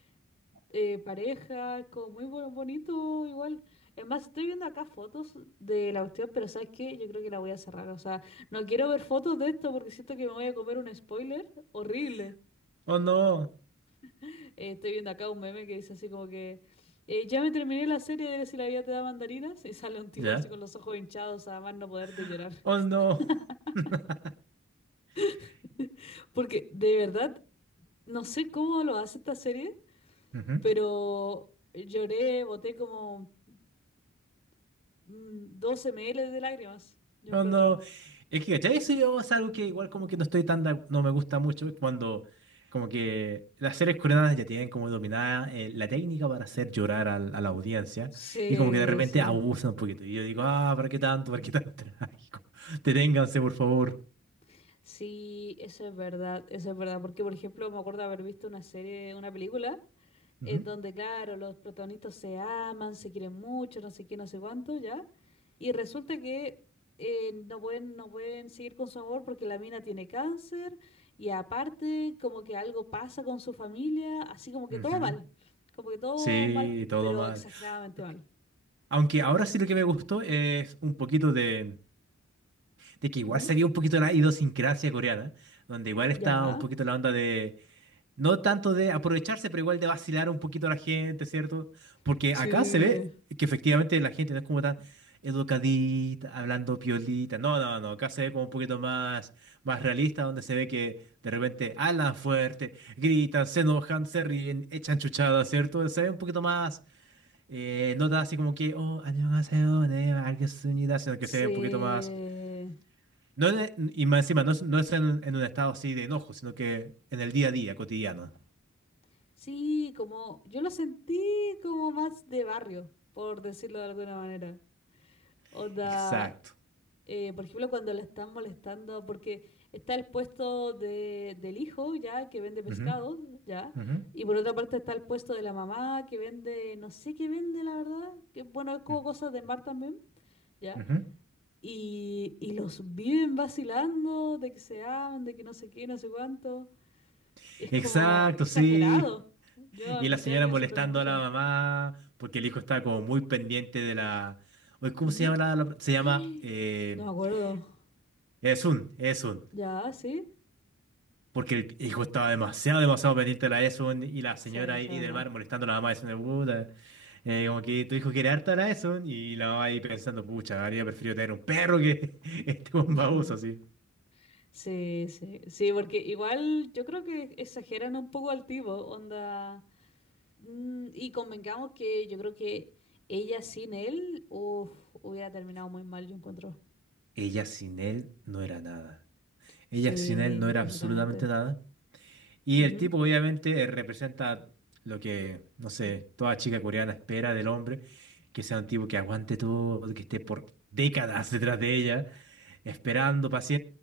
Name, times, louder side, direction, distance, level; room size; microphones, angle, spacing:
voice 1, 0.7-3.6 4.0-11.4 11.7-12.3 14.0-16.6 17.1-22.6 25.2-27.3 28.1-29.7 30.6-31.4 31.7-33.6 35.1-36.8 37.2-37.7 48.1-49.4 54.5-59.8 60.4-65.0 65.6-66.5 67.0-70.7 71.2-75.2 75.8-76.7 77.0-78.2 83.2-83.5 86.2-86.6 92.3-93.1 111.3-112.8 119.4-122.9 123.2-124.6 125.5-126.3 127.1-129.4 129.9-133.7 134.1-140.0 140.6-140.8 141.6-146.7 147.6-148.3 148.5-149.2 149.6-151.2 155.0-155.3 156.0-156.5 156.9-157.7 159.5-160.2 164.5-165.2 172.9-173.3 174.5-179.6 180.4-182.7 183.1-186.5 189.9-191.3 192.5-192.9 195.8-195.9, left 2 dB, 30° left, 0.8 m, -34 dB
voice 2, 12.9-13.5 20.2-20.4 22.1-23.2 23.8-24.0 30.3-30.6 37.3-38.0 38.3-42.2 42.7-51.9 52.6-53.9 60.4-60.6 74.7-75.1 76.2-77.6 78.9-81.8 82.8-85.3 85.7-87.5 88.2-91.7 92.1-93.0 93.4-94.8 95.2-99.3 99.6-100.9 101.2-106.8 107.5-112.1 113.4-118.3 126.1-126.3 132.7-132.9 133.7-134.0 140.7-141.0 147.4-149.0 149.8-151.9 152.2-154.3 154.8-157.0 158.4-159.4 161.3-173.6 187.2-189.0 189.7-191.6 192.1-192.2 192.5-194.4 194.9-200.4 200.7-203.6, right 4 dB, 60° right, 0.7 m, -28 dB
19.5 x 10.0 x 3.5 m
head